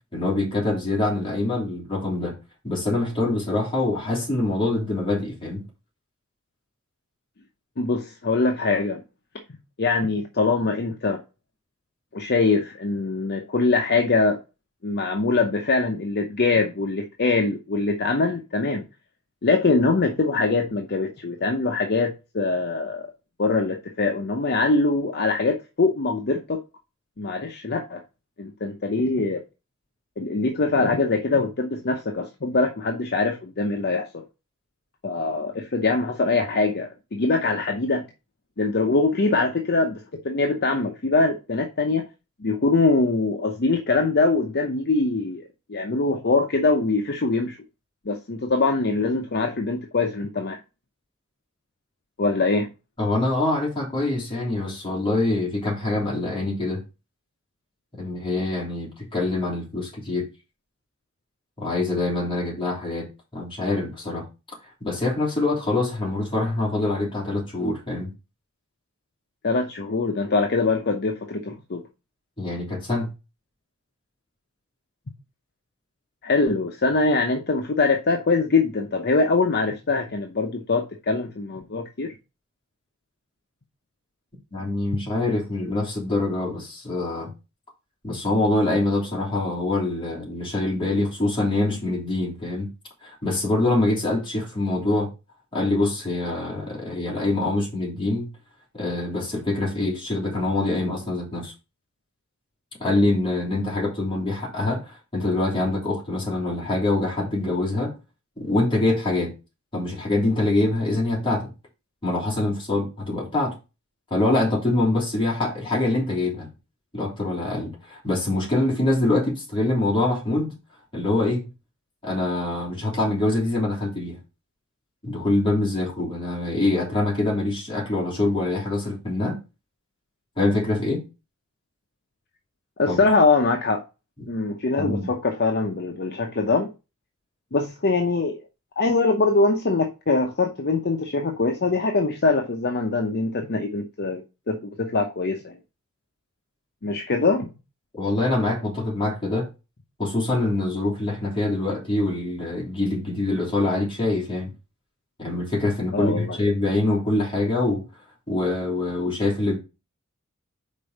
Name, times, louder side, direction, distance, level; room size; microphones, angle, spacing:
voice 1, 0.1-2.4 2.6-5.6 53.0-56.8 57.9-60.3 61.6-64.3 64.8-68.1 72.4-73.1 84.5-87.3 88.0-92.7 93.0-95.1 95.5-98.3 98.7-101.5 102.8-108.0 108.4-109.3 109.7-111.5 112.0-113.6 114.1-116.5 116.9-120.5 120.9-121.5 122.0-124.2 125.0-129.4 130.4-131.0 132.9-133.0 134.2-134.3 134.8-135.1 148.0-149.5 150.0-154.5 155.2-157.8 158.3-159.6, left 2 dB, 25° left, 3.1 m, -24 dB
voice 2, 7.8-9.0 9.8-11.2 12.1-14.4 14.8-18.8 19.4-23.1 23.4-26.6 27.2-28.0 28.4-29.4 30.2-34.2 35.0-38.0 38.6-42.0 42.4-45.4 45.7-47.6 48.1-50.6 52.2-52.7 69.4-71.8 76.2-82.1 132.8-133.8 134.3-136.7 137.5-138.4 138.8-144.2 144.5-145.5 146.8-147.5 155.9-156.4, left 3 dB, 50° left, 0.7 m, -23 dB
5.4 x 4.3 x 5.2 m
head